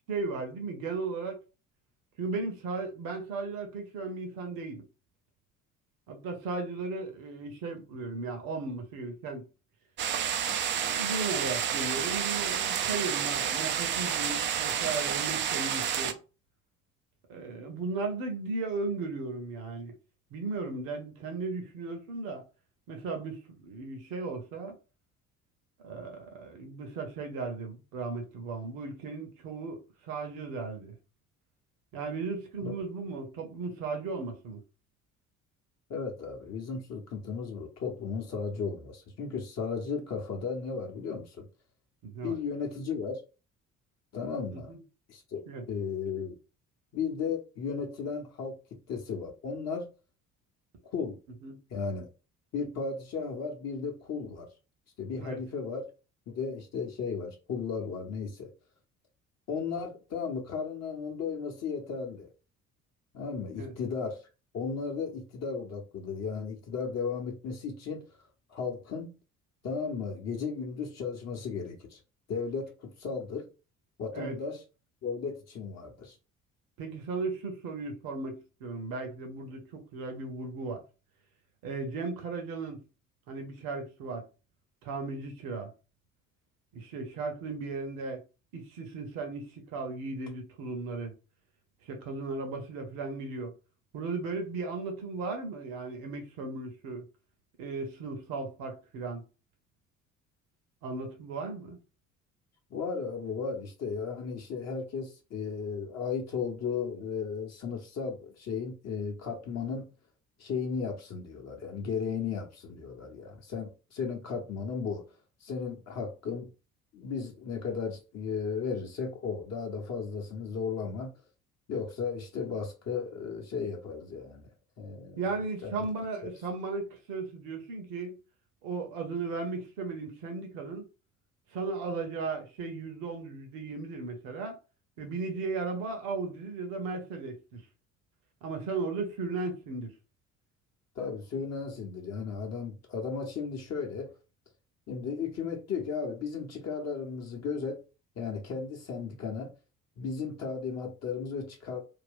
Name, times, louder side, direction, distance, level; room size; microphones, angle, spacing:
voice 1, 0.1-1.4 2.2-4.8 6.1-9.4 10.8-16.2 17.3-19.9 20.3-22.4 22.9-24.7 25.8-29.8 30.0-30.9 31.9-34.6 42.0-42.4 44.5-44.8 45.5-45.6 51.4-51.6 55.2-55.4 63.6-63.7 74.1-74.4 76.8-80.8 81.6-82.8 83.3-84.3 84.8-85.7 86.7-88.2 88.5-91.1 91.9-93.5 93.9-97.1 97.6-99.2 100.8-101.8 125.2-128.2 128.6-130.9 131.5-134.6 135.0-137.6 138.4-139.9, right 3 dB, 55° right, 0.9 m, -36 dB
sound 1, 10.0-16.1, right 9 dB, 30° right, 0.4 m, -30 dB
voice 2, 35.9-41.5 42.2-43.2 44.1-44.7 45.1-45.4 45.7-46.4 46.9-48.6 48.9-49.9 50.9-51.2 51.7-52.1 52.5-54.5 55.0-55.9 56.3-58.5 59.5-62.3 63.1-64.2 64.5-68.1 68.5-69.1 69.6-72.0 72.3-73.5 74.0-74.6 75.0-76.1 102.7-109.9 110.4-115.0 115.4-116.5 116.9-121.1 121.7-124.5 124.8-125.2 125.6-125.7 140.9-144.1 144.9-147.8 148.2-149.5 150.0-151.8, left 5 dB, 40° left, 0.9 m, -35 dB
2.7 x 2.3 x 3.6 m
figure-of-eight pair, 50°, 42 cm